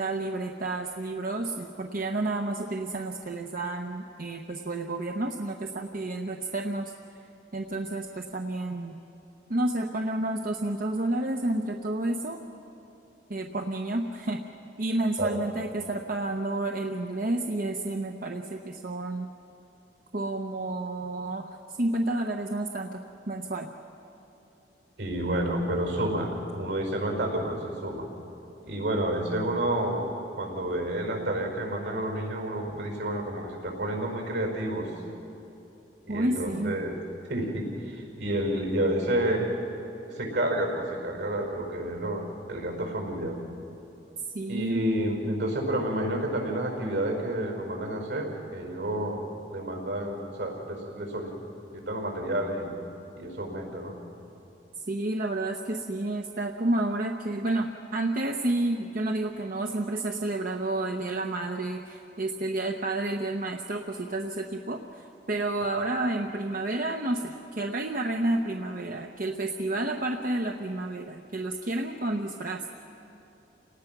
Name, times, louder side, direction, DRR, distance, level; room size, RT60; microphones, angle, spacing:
voice 1, 0.0-6.9 7.5-9.0 9.5-12.4 13.3-14.4 14.8-19.3 20.1-23.7 36.1-36.8 44.3-44.9 54.8-72.8, right 2 dB, 50° right, 3 dB, 0.9 m, -30 dB
voice 2, 25.0-28.1 28.6-30.1 30.4-34.9 36.0-37.0 37.3-39.5 40.1-43.4 44.5-51.3 51.7-52.7 53.2-54.0, right 1 dB, 75° right, 2 dB, 5.2 m, -30 dB
29.5 x 19.0 x 6.0 m, 2.9 s
head